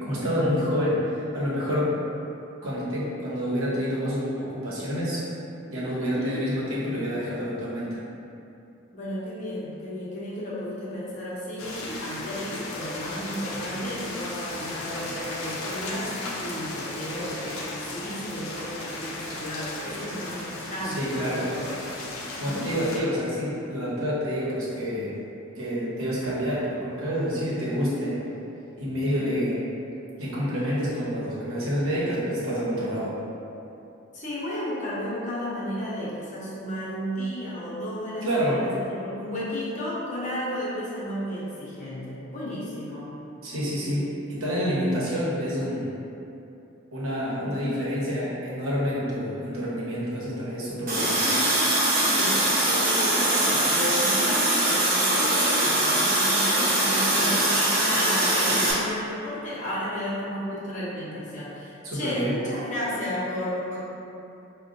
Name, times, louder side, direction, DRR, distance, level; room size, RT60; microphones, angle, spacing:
voice 1, 0.0-2.0 2.6-5.3 5.7-8.0 20.8-21.5 22.4-25.1 25.6-28.2 28.8-29.6 30.2-33.2 38.2-38.7 43.4-45.9 46.9-51.2 61.8-62.3, equal, 80° right, -7 dB, 0.9 m, -28 dB
voice 2, 6.0-6.5 8.9-21.8 22.4-22.8 29.0-29.4 34.1-43.1 47.4-47.7 52.1-63.8, equal, 35° left, -8 dB, 0.7 m, -33 dB
sound 1, 11.6-23.0, left 2 dB, 85° left, 0.5 m, -35 dB
Water tap faucet, 50.9-58.7, right 1 dB, 45° right, 0.6 m, -22 dB
4.8 x 2.2 x 2.5 m, 2.8 s
head